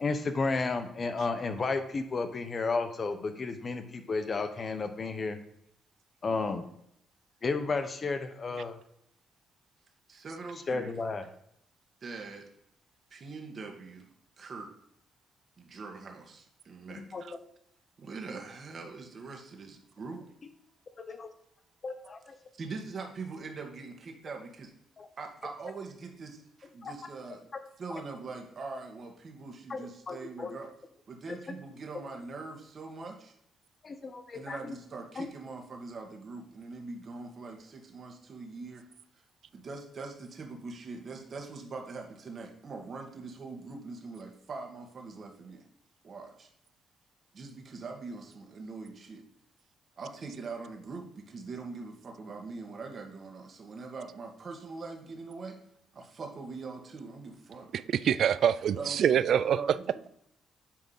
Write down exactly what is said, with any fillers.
Instagram and uh, invite people up in here also, but get as many people as y'all can up in here. Um, everybody share the uh, share the live. That P N W Kurt Drum House in Mecca. Where the hell is the rest of this group? See, this is how people end up getting kicked out, because I, I always get this this uh, feeling of like, all right, well, people should just stay regardless. But then people get on my nerves so much, and then I just start kicking motherfuckers out the group, and then they be gone for like six months to a year. But that's that's the typical shit. That's that's what's about to happen tonight. I'm gonna run through this whole group, and there's gonna be like five motherfuckers left in there. Watch. Just because I be on some annoyed shit. I'll take it out on the group because they don't give a fuck about me and what I got going on. So whenever I, my personal life get in the way, I'll fuck over y'all too. I don't give a fuck. Yeah, chill.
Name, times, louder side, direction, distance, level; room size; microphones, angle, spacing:
voice 1, 0.0-5.4 6.2-6.6 7.4-8.8 10.7-11.2 16.9-17.2 21.0-21.3 21.8-22.4 25.0-25.1 26.8-26.9 27.5-27.6 29.7-30.6 31.3-31.6 33.8-34.8 35.2-35.3, left 4 dB, 40° left, 0.8 m, -33 dB
voice 2, 10.1-11.0 12.0-12.5 13.1-14.1 14.4-14.7 15.6-17.0 18.0-20.3 22.5-24.7 25.2-27.5 27.8-30.7 31.1-33.3 34.3-38.8 39.5-45.7 46.0-46.5 47.3-49.2 50.0-55.6 55.9-57.7 58.5-59.9, right 4 dB, 50° right, 1.8 m, -42 dB
voice 3, 57.7-59.6, right 9 dB, 65° right, 0.4 m, -25 dB
8.8 x 3.7 x 5.6 m
cardioid pair, 90°, 0 cm